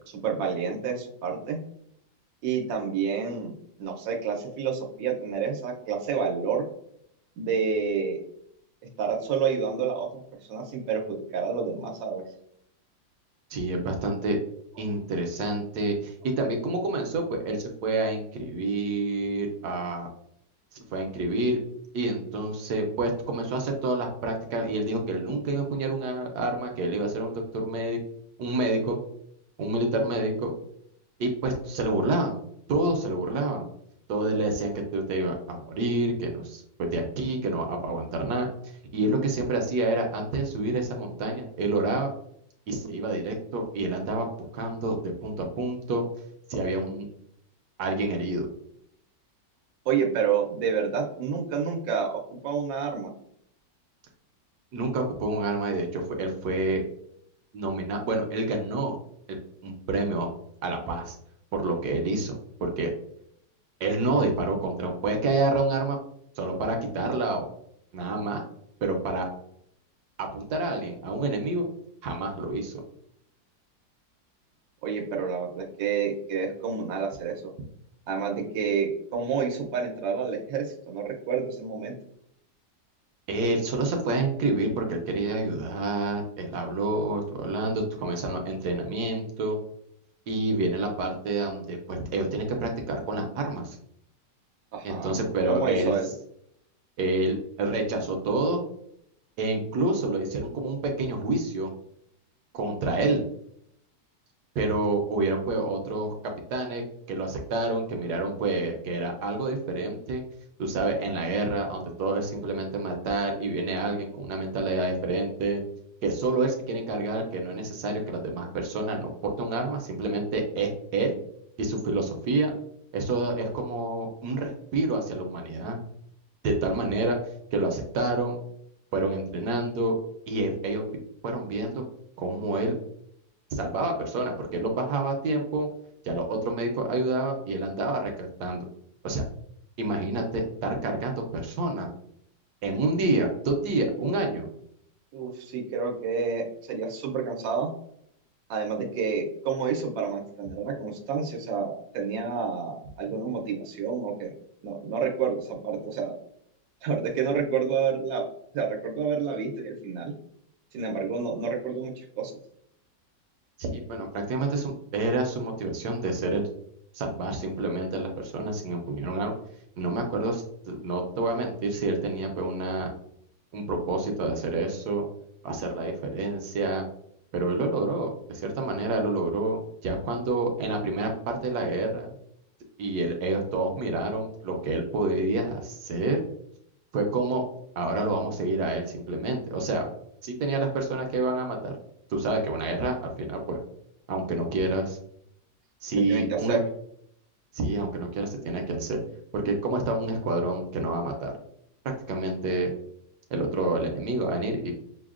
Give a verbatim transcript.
súper valiente de su parte. Y también, no sé, clase de filosofía, tener esa clase de valor de estar solo ayudando a las otras personas sin perjudicar a los demás, ¿sabes? Sí, es bastante interesante. Y también cómo comenzó, pues él se fue a inscribir, a, se fue a inscribir y entonces pues comenzó a hacer todas las prácticas y él dijo que él nunca iba a empuñar una arma, que él iba a ser un doctor médico, un médico, un militar médico y pues se le burlaban, todos se le burlaban. Todos le decían que tú te ibas a morir, que no, pues de aquí, que no vas a aguantar nada. Y él lo que siempre hacía era, antes de subir esa montaña, él oraba y se iba directo y él andaba buscando de punto a punto si había un, alguien herido. Oye, pero de verdad, nunca, nunca ocupaba una arma. Nunca ocupó un arma y de hecho fue, él fue nominado, bueno, él ganó el, un premio a la paz por lo que él hizo, porque él no disparó contra, puede que haya agarrado un arma solo para quitarla o nada más, pero para apuntar a alguien, a un enemigo, jamás lo hizo. Oye, pero la verdad es que, que es descomunal hacer eso. Además de que, ¿cómo hizo para entrar al ejército? No recuerdo ese momento. Él solo se fue a inscribir porque él quería ayudar, él habló, estuvo hablando, comienzan los entrenamientos y viene la parte donde pues ellos tienen que practicar con las armas. Ajá. Entonces, pero ¿cómo él, es? él rechazó todo e incluso lo hicieron como un pequeño juicio contra él. Pero hubieron pues otros capitanes que lo aceptaron, que miraron pues que era algo diferente. Tú sabes, en la guerra, donde todo es simplemente matar y viene alguien con una mentalidad diferente, que solo él se quiere encargar, que no es necesario que las demás personas no porten un arma, simplemente es él y su filosofía. Eso es como un respiro hacia la humanidad, de tal manera que lo aceptaron, fueron entrenando y ellos fueron viendo cómo él salvaba a personas, porque él los bajaba a tiempo, ya los otros médicos ayudaban y él andaba rescatando. O sea, imagínate estar cargando personas en un día, dos días, un año. Uf, sí, creo que sería súper cansado. Además de que, ¿cómo hizo para mantener la constancia? O sea, ¿tenía alguna motivación o qué? No, no recuerdo esa parte. O sea, la verdad es que no recuerdo haberla, o sea, recuerdo haberla visto y al final. Sin embargo, no, no recuerdo muchas cosas. Sí, bueno, prácticamente su, era su motivación de ser el salvar simplemente a las personas sin empuñar un arma. No me acuerdo, no te voy a mentir si él tenía pues, una, un propósito de hacer eso, hacer la diferencia, pero él lo logró, de cierta manera él lo logró. Ya cuando en la primera parte de la guerra y él, ellos todos miraron lo que él podía hacer, fue como, ahora lo vamos a seguir a él simplemente. O sea, sí tenía las personas que iban a matar. Tú sabes que una guerra, al final, pues, aunque no quieras, sí, una, sí, aunque no quieras, se tiene que hacer. Porque como está un escuadrón que no va a matar, prácticamente el otro, el enemigo, va a venir y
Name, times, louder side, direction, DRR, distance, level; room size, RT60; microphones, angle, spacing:
voice 1, 0.1-1.6 2.4-3.5 3.8-6.6 7.4-8.2 9.0-10.2 10.5-12.2 49.9-53.1 74.8-77.5 78.1-81.9 94.7-95.2 95.5-96.1 145.1-147.7 148.5-154.3 154.6-156.2 156.8-158.2 158.5-160.1 160.7-162.4 196.0-196.6, right 6 dB, 90° right, 1 dB, 1.3 m, -29 dB
voice 2, 13.5-14.4 14.8-20.1 20.7-21.6 21.9-28.0 28.4-29.0 29.6-30.5 31.2-32.4 32.7-33.7 34.1-42.1 42.7-46.0 46.5-47.1 47.8-48.5 54.7-56.8 57.5-59.0 59.6-60.3 60.6-61.2 61.5-62.9 63.8-66.0 66.4-67.5 67.9-68.4 68.8-69.3 70.2-71.7 72.0-72.8 83.3-89.6 90.3-93.8 94.8-96.0 97.0-98.6 99.4-101.7 102.5-103.2 104.5-106.1 106.5-106.8 107.1-110.2 110.6-115.6 116.0-121.1 121.6-122.5 122.9-125.8 126.4-127.2 127.5-128.4 128.9-129.9 130.3-131.0 131.2-131.8 132.2-132.8 133.5-135.7 136.0-138.6 139.0-139.2 139.8-141.9 142.6-144.5 163.6-166.5 166.9-169.3 169.8-172.9 173.5-175.1 175.4-176.8 177.3-182.1 182.8-186.2 186.9-187.4 187.8-189.9 190.2-191.7 192.1-193.6 194.1-195.0 195.8-196.6 197.5-199.0 199.3-201.3 202.1-202.7 203.3-204.7, right 2 dB, 70° right, 3 dB, 1.1 m, -28 dB
5.9 x 2.1 x 2.4 m, 0.70 s
omnidirectional pair, 2.0 m